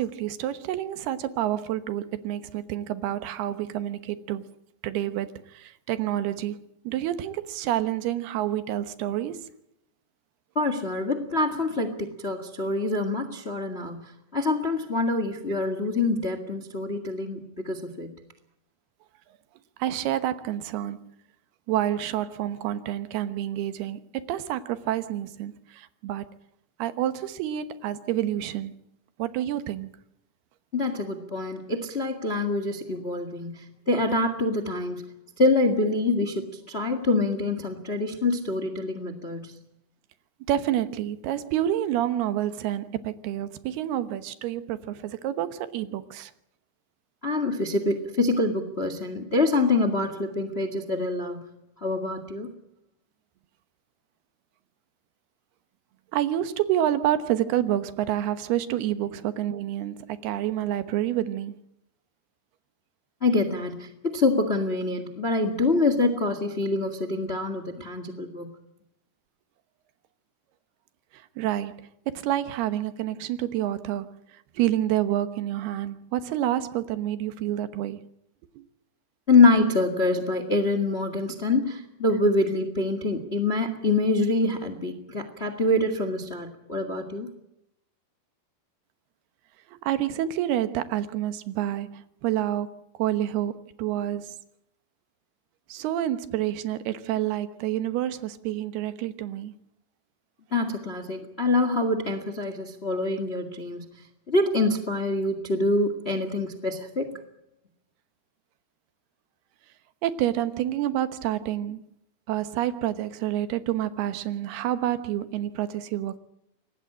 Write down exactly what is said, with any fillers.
Absolutely. Storytelling is such a powerful tool. It makes me think about how we communicate to, today with technology. Do you think it's challenging how we tell stories? For sure, with platforms like TikTok, stories are much shorter now. I sometimes wonder if we are losing depth in storytelling because of it. I share that concern. While short form content can be engaging, it does sacrifice nuisance, but I also see it as evolution. What do you think? That's a good point. It's like languages evolving, they adapt to the times. Still, I believe we should strive to maintain some traditional storytelling methods. Definitely, there's beauty in long novels and epic tales. Speaking of which, do you prefer physical books or ebooks? I'm a physi- physical book person. There's something about flipping pages that I love. How about you? I used to be all about physical books, but I have switched to ebooks for convenience. I carry my library with me. I get that. It's super convenient, but I do miss that cozy feeling of sitting down with a tangible book. Right, it's like having a connection to the author, feeling their work in your hand. What's the last book that made you feel that way? The Night Circus by Erin Morgenstern, the vividly painting ima- imagery had me ca- captivated from the start. What about you? I recently read The Alchemist by Paulo Coelho. It was so inspirational, it felt like the universe was speaking directly to me. That's a classic. I love how it emphasizes following your dreams. Did it inspire you to do anything specific? It did. I'm thinking about starting uh, side projects related to my passion. How about you? Any projects you work?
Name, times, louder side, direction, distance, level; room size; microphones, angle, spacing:
voice 1, 0.0-4.4 4.8-6.6 6.8-9.5 19.8-21.1 21.7-26.4 26.8-28.8 29.2-29.9 40.5-46.3 56.1-61.6 71.1-78.1 78.6-78.7 89.7-94.4 95.7-99.5 110.0-111.9 112.3-116.2, right 12 dB, 80° right, 3.1 m, -28 dB
voice 2, 10.5-18.1 30.7-35.0 35.4-39.5 47.2-51.4 51.8-52.5 63.2-68.5 79.3-87.3 100.5-103.8 104.3-107.1, left 2 dB, 30° left, 1.1 m, -25 dB
24.5 x 19.0 x 8.7 m
omnidirectional pair, 4.5 m